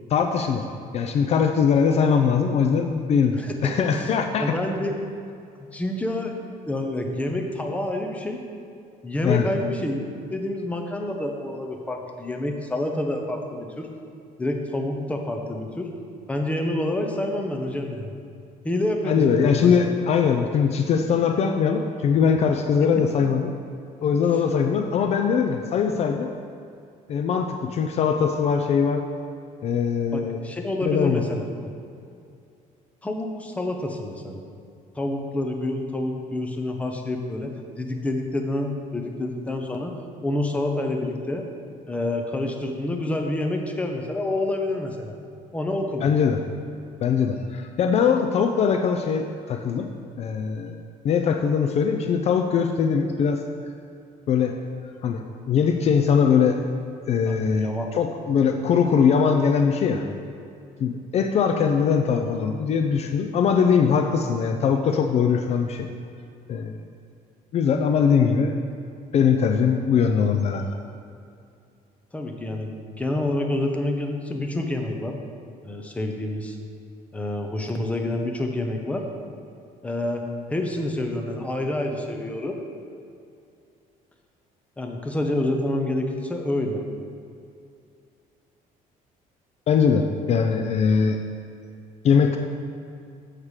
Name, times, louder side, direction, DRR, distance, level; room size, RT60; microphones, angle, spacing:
voice 1, 0.1-0.7 0.9-4.5 9.2-9.5 19.1-23.5 24.0-26.3 27.1-29.1 29.6-30.4 30.9-31.2 46.0-46.4 47.0-49.9 50.2-50.8 51.0-53.4 54.3-54.5 55.0-56.6 57.1-60.0 60.8-65.9 66.5-66.8 67.5-68.5 69.1-70.7 89.7-91.2 92.0-92.4, left 6 dB, 45° left, 5 dB, 0.4 m, -21 dB
voice 2, 3.4-4.1 4.4-4.9 5.7-6.4 6.7-8.4 9.0-10.0 10.3-13.9 14.4-15.9 16.3-18.1 18.6-19.7 30.1-31.5 33.0-34.4 35.0-40.0 40.2-41.5 41.9-45.1 45.5-46.1 57.3-57.9 72.1-75.1 75.6-76.6 77.1-79.0 79.8-80.2 80.5-82.6 84.8-86.8, left 1 dB, 10° left, 2 dB, 0.7 m, -28 dB
7.3 x 6.5 x 4.8 m, 2.4 s
cardioid pair, 145°, 15 cm